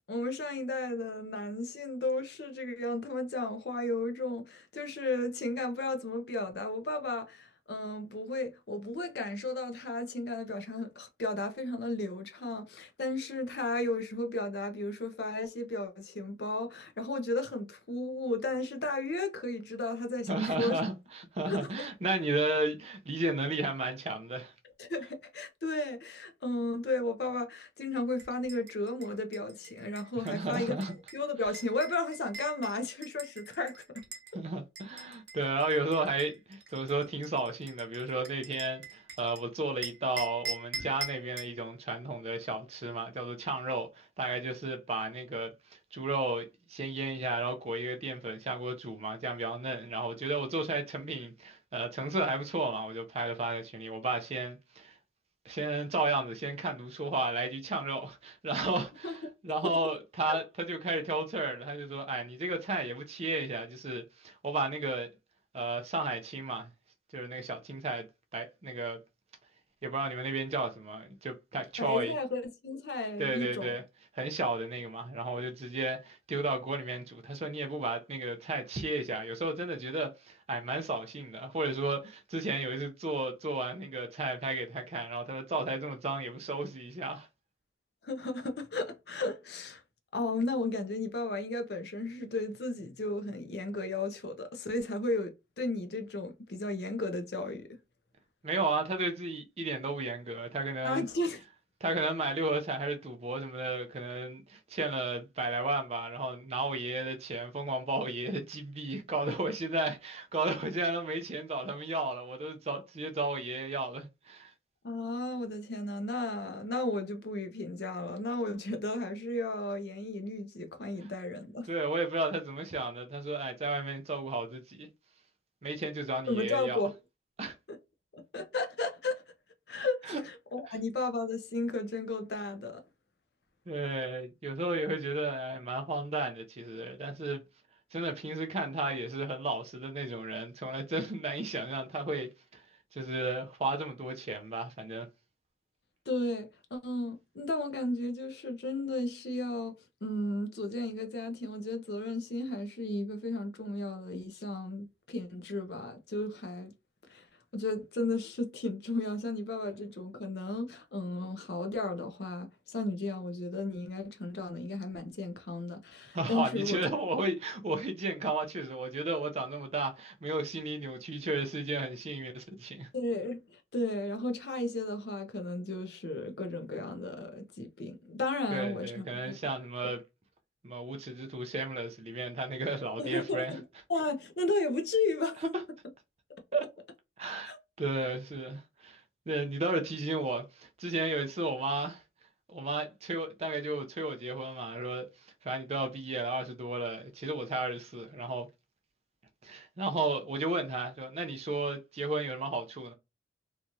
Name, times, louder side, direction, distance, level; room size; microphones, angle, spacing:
voice 1, 0.1-20.8 21.5-21.7 24.8-30.8 31.1-33.8 59.0-59.2 59.6-59.8 60.3-60.4 71.8-73.8 88.0-89.8 90.1-97.7 100.8-101.4 114.8-121.7 126.3-126.9 127.7-127.8 128.1-129.2 129.7-132.8 146.1-149.7 150.0-156.7 157.1-157.2 157.5-166.8 172.9-173.4 173.7-179.4 183.0-183.6 183.9-185.4 186.5-186.7 187.5-187.6, left 2 dB, 60° left, 0.5 m, -34 dB
voice 2, 20.3-24.5 30.2-30.9 34.3-54.9 55.5-65.1 65.5-66.7 67.1-68.1 68.3-69.0 69.8-72.1 73.2-73.8 74.1-87.3 98.4-101.0 101.8-114.5 121.0-121.1 121.7-124.9 125.6-126.8 127.4-127.5 130.0-130.2 130.7-130.8 133.7-137.4 137.9-142.6 142.9-145.1 166.1-172.9 178.5-180.0 180.6-183.5 186.5-186.6 187.2-192.0 192.5-195.1 195.4-198.5 199.4-202.9, right 2 dB, 35° right, 0.4 m, -34 dB
sound 1, 28.2-34.3 34.8-39.4 39.8-41.6, right 4 dB, 65° right, 0.8 m, -43 dB
2.9 x 2.3 x 2.6 m
head